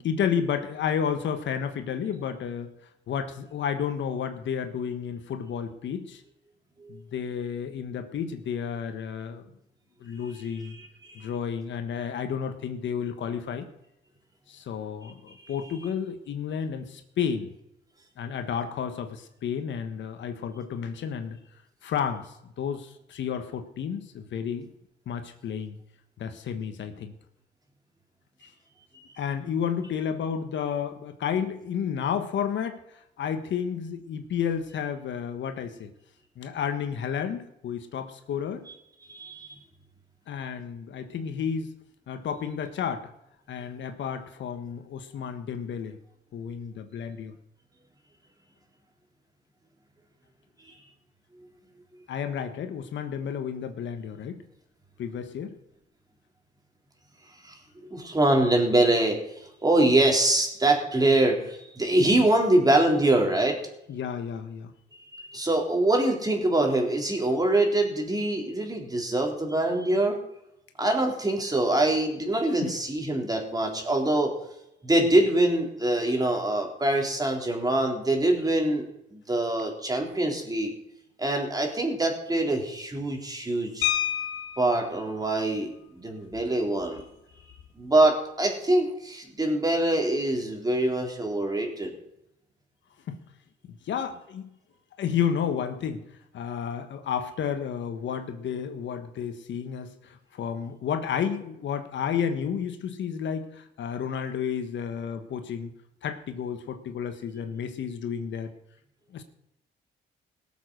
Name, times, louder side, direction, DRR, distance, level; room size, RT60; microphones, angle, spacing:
voice 1, 0.0-2.7 3.1-6.2 6.9-9.5 10.0-10.8 11.1-13.7 14.5-17.5 18.2-21.4 21.8-24.7 25.1-25.8 26.2-27.1 29.2-35.9 36.4-38.7 40.3-41.7 42.1-43.1 43.5-46.0 46.3-47.4 52.1-54.4 55.0-55.6 63.9-64.7 72.6-72.8 93.1-93.2 93.8-94.5 95.0-105.7 106.0-108.5 109.1-109.2, left 7 dB, 70° left, 8 dB, 1.4 m, -31 dB
voice 2, 10.6-11.2 39.1-39.5 50.7-50.8 57.4-57.5 57.8-59.2 59.6-63.6 65.1-70.2 70.8-74.3 74.8-78.8 79.1-80.7 81.2-83.9 84.6-87.0 87.8-91.9, right 1 dB, 20° right, 2 dB, 3.8 m, -24 dB
sound 1, 83.8-84.9 86.3-86.5 86.8-87.0 87.4-87.7, left 11 dB, 90° left, 2.6 m, -29 dB
18.0 x 7.4 x 6.4 m, 0.81 s
cardioid pair, 90°, 20 cm